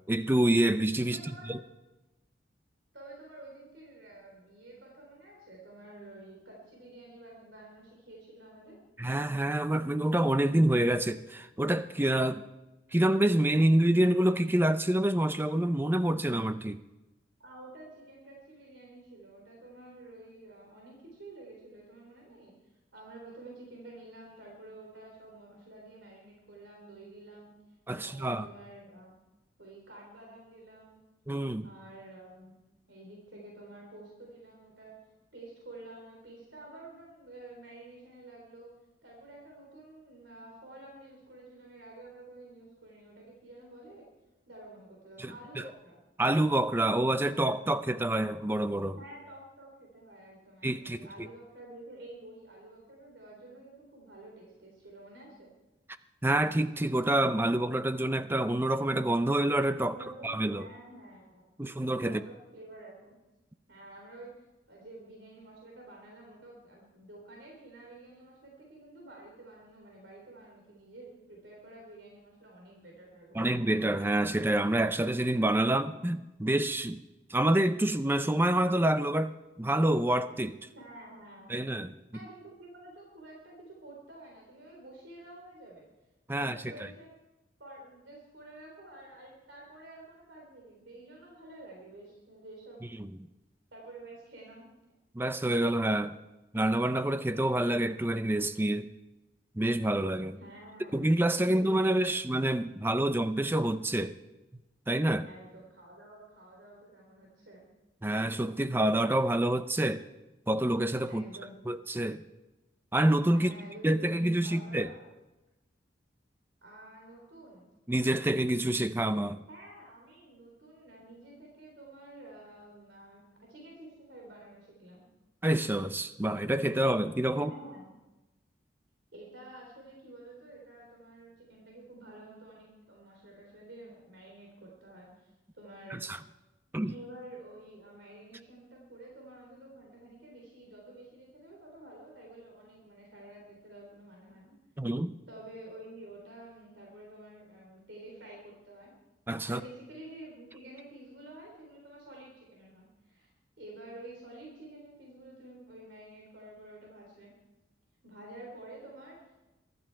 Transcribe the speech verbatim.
একটু ইয়ে বৃষ্টি ফিষ্টি হলো। তবে তোমার ওই দিনটির আহ, বিয়ের কথা মনে আছে? তোমার ওই কাচ্চি বিরিয়ানি বা- বানানো শিখিয়েছিল আমাদের। হ্যাঁ হ্যাঁ, আমার মানে ওটা অনেকদিন হয়ে গেছে। ওটা কি- আহ, কিরম বেশ মেন ইনগ্রিডিয়েন্ট গুলো কি কি লাগছিল, বেশ মশলাগুলো মনে পড়ছে না আমার ঠিক। আহ, ওটা চিকেন কাচ্চি বিরিয়ানি ছিল। ওটা তোমার ওই আহ, অনেক কিছুই লেগেছিল, তোমার মনে নেই? আমরা প্রথমে চিকেনটা নিলাম, তারপরে ওটা সব মশলা দিয়ে ম্যারিনেট করলাম, দই দিলাম, আচ্ছা। তারপরে তোমার আহ, ওই কাঠবাদাম দিলাম, হুম। আর আম, এই দিক থেকে তোমার পোস্ত দিলাম, ওটা পেস্ট করলাম, ওই পেস্টটা আবার ওটা ম্যারিনেশনে লাগলো। তারপরে একটা নতুন আহ, ফল আমরা ইউজ করেছিলাম, এর আগে আমরা কোনোদিন ইউজ করিনি, ওটাকে কি যেন বলে, দাঁড়াও মনে করতে দাও, আলু বখরা। আলু বকরা, ও আচ্ছা, টক টক খেতে হয় বড় বড়। হ্যাঁ, টক টক খেতে হয়, একদম ঠিক একদম। ঠিক ওই ঠিক। আলু বখরা দিয়েছে, এই ওই আলু বখরাটা দেওয়ার জন্য কিন্তু খুব ভালো টেস্ট এসেছিল, মনে আছে? হ্যাঁ ঠিক ঠিক, ওটা আলু বকরাটার জন্য একটা অন্যরকম একটা গন্ধ এলো, আর একটা টক টক ভাব এলো। হ্যাঁ হ্যাঁ হ্যাঁ, খুব সুন্দর খেতে। ওটাও একটা ফ্লেভার আছে। হ্যাঁ, আর আমরা ওই আহ, যে বিরিয়ানি মশলাটা বানালাম, ওটাও আহ, দোকানের কেনা বিরিয়ানি মশলার থেকে কিন্তু বাড়িতে বানানো, মানে বাড়িতে বানানো কি, নিজের প্রিপেয়ার করা বিরিয়ানি মশলা অনেক বেটার হয় গো। অনেক বেটার, হ্যাঁ সেটাই, আমরা একসাথে সেদিন বানালাম। বেশ, আমাদের একটু স- মানে সময় হয়তো লাগলো, বাট ভালো, ওয়ার্থ ইট। হ্যাঁ হ্যাঁ তাই না? হ্যাঁ, কিন্তু কি বলতো, খুব একটা কিছু করতে হয় না, তুমি ওই বসিয়ে দাও, হয়ে যাবে। হ্যাঁ জাস্ট সেটাই। জাস্ট করে রাখো, আর আর তারপরে আর কোনো কাজ নেই, কিন্তু এই জন্য ভালো লাগে বেশ, যেসব, হুম। তারপরে ব্যাস খেয়ে নাও। ব্যাস হয়ে গেল, হ্যাঁ। রান্না বান্না করে খেতেও ভালো লাগে, একটুখানি রেস্ট নিয়ে বেশ ভালো লাগে। হ্যাঁ, কুকিং ক্লাসটা কিন্তু মানে বেশ মানে ভালো জম্পেশে হচ্ছে, তাই না? একদম। খাওয়া দাওয়া খাওয়া দাওয়া তো কেমন হচ্ছে! হ্যাঁ সত্যি, খাওয়া দাওয়াটাও ভালো হচ্ছে, কত লোকের সাথে পরিচয় একদম। হচ্ছে। আর নতুন কিছু হ্যাঁ, নিজের থেকে দুপুরের কিছু শিখতে, খাবারটা আহ নতুন, নিজের থেকে কিছু শেখা বা। হ্যাঁ, আমি নতুন নিজে থেকে তোমার চিকেন সিক্সটি ফাইভ বানানো শিখলাম। আরে সাবাস, বাহ, এটা খেতে হবে কিরকম? হ্যাঁ, এটা আসলে কি বলতো, এটা তোমার চিকেনটাকে খুব ভালো মতো অনেক মশলা টশলা দিয়ে ম্যারিনেট করতে হয় তোমার। আচ্ছা। এবার ওই ম্যারিনেশনটা করে তোমার অন্তত ঘন্টা খানিকের বেশি, যত বেশি রেখে দেবে তত ভালো, তাই বলে অনেক মানে সারা রাত রেখে দেওয়ার কোনো মানে হয় না। হুম। তবে ওই ওটা উম, তারপরে তোমার আম, তেলে ফ্রাই করতে হয়। আচ্ছা। আর বেসিক্যালি যে চিকেনের পিসগুলো হয় সেগুলো তোমার সলিড চিকেনের হয়। এবার ওই সলিড চিকেনের পিসগুলো তুমি ওই ম্যারিনেট করার পরে ওটা ভাজলে, ভাজার পরে তোমার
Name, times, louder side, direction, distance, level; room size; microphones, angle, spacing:
voice 1, 0.1-1.2 1.5-1.6 9.0-12.4 12.9-16.8 27.9-28.4 31.3-31.7 45.2-45.7 46.2-49.0 50.6-51.1 56.2-60.0 60.2-60.7 61.6-62.2 73.3-77.0 77.3-80.6 81.5-81.9 86.3-86.7 93.0-93.1 95.1-96.1 96.5-98.9 99.6-100.4 100.9-104.1 104.9-105.3 108.0-110.0 110.5-111.2 111.7-112.2 112.9-113.5 113.8-114.9 117.9-119.4 125.4-127.5 135.9-136.2 136.7-136.9 144.8-145.1 149.3-149.6, right 1 dB, 10° right, 0.6 m, -27 dB
voice 2, 1.0-1.5 2.9-8.8 17.4-22.5 22.9-29.1 29.6-31.0 31.6-32.5 32.9-35.0 35.3-38.7 39.0-44.1 44.5-46.0 49.0-55.5 59.8-61.4 62.0-63.2 63.7-64.4 64.7-73.4 80.8-81.6 82.1-85.9 86.3-87.2 87.6-92.8 93.7-94.6 100.4-101.1 101.5-102.2 105.2-107.7 111.1-111.6 113.3-115.1 116.6-117.7 119.5-125.0 127.3-127.9 129.1-136.0 136.9-144.5 145.3-148.9 149.4-153.3 153.6-157.3 158.0-159.3, right 1 dB, 85° right, 3.6 m, -50 dB
23.0 x 12.0 x 4.6 m
head